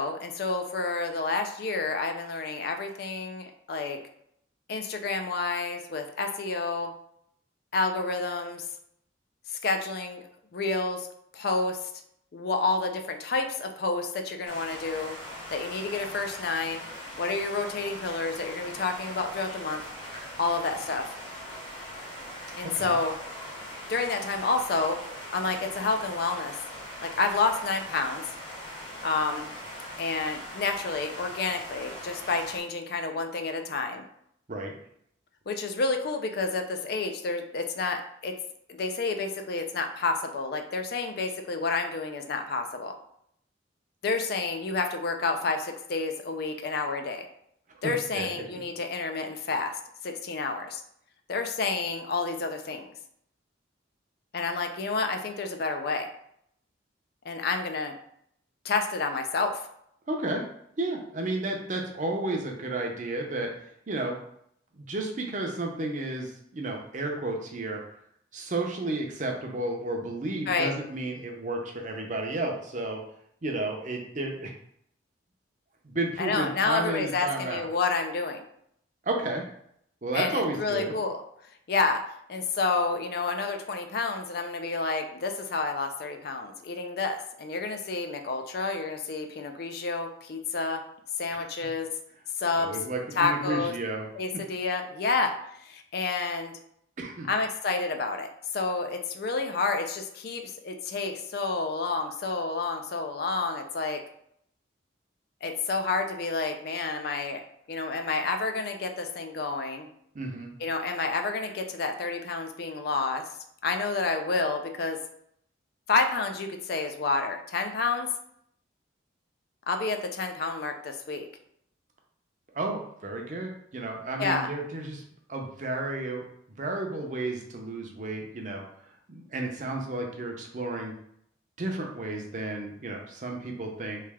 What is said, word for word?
And so for the last year, I've been learning everything like Instagram wise with S E O, algorithms, scheduling, reels, posts, all the different types of posts that you're going to want to do, that you need to get a first nine, what are your rotating pillars that you're going to be talking about throughout the month, all of that stuff. And so during that time also, I'm like, it's a health and wellness. Like I've lost nine pounds. Um, and naturally, organically, just by changing kind of one thing at a time. Right. Which is really cool because at this age, there it's not, it's, they say basically it's not possible. Like they're saying basically what I'm doing is not possible. They're saying you have to work out five, six days a week, an hour a day. They're saying you need to intermittent fast sixteen hours. They're saying all these other things. And I'm like, you know what? I think there's a better way. And I'm going to test it on myself. Okay. Yeah. I mean, that that's always a good idea that, you know, just because something is, you know, air quotes here, socially acceptable or believed right. doesn't mean it works for everybody else. So, you know, it, it been I know. Now everybody's asking me what I'm doing. Okay. Well, that's and always it's really good. Cool. Yeah. And so, you know, another twenty pounds, and I'm going to be like, this is how I lost thirty pounds, eating this. And you're going to see Mich Ultra, you're going to see Pinot Grigio, pizza, sandwiches, subs, like tacos, quesadilla. Yeah. And I'm excited about it. So it's really hard. It just keeps, it takes so long, so long, so long. It's like, it's so hard to be like, man, am I, you know, am I ever going to get this thing going? Mm-hmm. You know, am I ever going to get to that thirty pounds being lost? I know that I will, because five pounds you could say is water. ten pounds, I'll be at the ten pound mark this week. Oh, very good. You know, I mean, yeah. there, there's just a very variable ways to lose weight, you know, and it sounds like you're exploring different ways than, you know, some people think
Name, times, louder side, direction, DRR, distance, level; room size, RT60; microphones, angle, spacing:
voice 1, 0.0-4.0 4.7-6.9 7.7-8.7 9.5-10.3 10.5-11.1 11.3-11.9 12.3-15.2 15.5-16.8 17.2-19.8 20.2-21.1 22.6-23.1 23.9-25.0 25.3-26.6 27.0-28.2 29.0-29.5 30.0-34.0 35.5-38.4 38.7-42.9 44.0-47.3 47.8-50.8 51.3-52.9 54.3-56.1 57.3-57.9 58.6-59.6 70.5-70.7 76.2-78.4 80.1-81.2 81.7-82.0 82.3-90.8 91.2-91.9 92.4-92.7 93.2-93.7 94.1-95.3 95.6-96.5 97.3-98.3 98.5-104.0 105.4-107.4 107.7-109.9 110.6-113.2 113.6-115.0 115.9-118.1 119.7-121.3 124.2-124.5, left 3 dB, 55° left, 5 dB, 0.4 m, -29 dB
sound 1, 14.4-32.6, equal, 25° left, 0.8 m, -41 dB
voice 2, 22.6-22.9 34.5-34.8 48.2-48.3 60.1-60.5 60.8-63.5 63.9-64.2 64.7-67.8 68.3-73.0 73.4-74.5 75.8-77.6 79.0-79.5 80.0-80.9 91.3-91.4 92.6-94.1 94.3-94.4 97.0-97.3 110.1-110.5 122.5-125.0 125.3-126.2 126.6-128.6 129.1-131.0 131.6-134.0, right 2 dB, 40° right, 1 dB, 0.6 m, -32 dB
3.2 x 2.8 x 3.5 m, 0.70 s
head